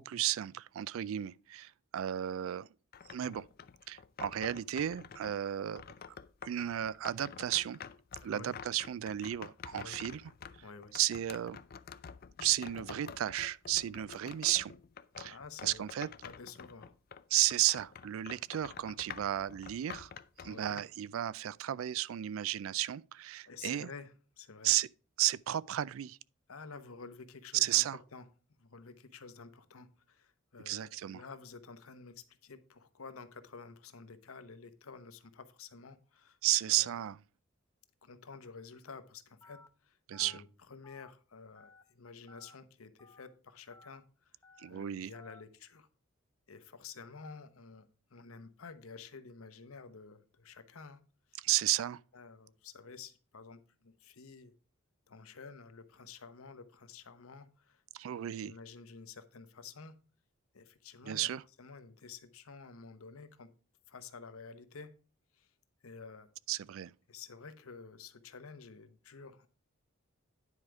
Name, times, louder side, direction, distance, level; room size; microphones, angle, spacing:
voice 1, 0.0-2.7 3.1-3.4 3.9-5.8 6.4-7.8 8.2-10.2 10.9-11.6 12.4-14.7 15.2-15.4 15.6-16.1 17.3-20.1 20.4-23.9 24.6-24.9 25.2-26.2 27.5-28.0 30.7-31.2 36.4-37.2 40.1-40.4 44.6-45.1 51.4-52.0 57.9-58.5 61.1-61.4 66.5-66.9, right 13 dB, 75° right, 0.3 m, -33 dB
sound 1, 2.9-5.4 5.8-17.2 17.5-20.8, left 7 dB, 45° left, 0.4 m, -49 dB
voice 2, 8.2-8.5 9.7-10.0 10.6-11.0 15.2-15.9 16.2-16.9 20.4-20.8 23.5-24.7 26.5-28.2 28.6-36.4 36.7-37.1 38.0-44.4 44.7-45.9 46.5-51.0 51.3-51.4 52.1-54.5 55.1-57.8 58.1-60.0 60.5-61.3 61.6-63.5 63.9-64.9 65.3-65.5 65.8-66.3 67.1-69.5, left 5 dB, 85° left, 0.9 m, -51 dB
Telephone, 39.4-39.7 40.1-40.4 40.8-41.1 41.6-41.8 42.3-42.5 43.0-43.3 43.7-44.0 44.4-44.7 45.1-45.4, left 4 dB, 15° left, 0.8 m, -57 dB
9.8 x 5.0 x 4.5 m
head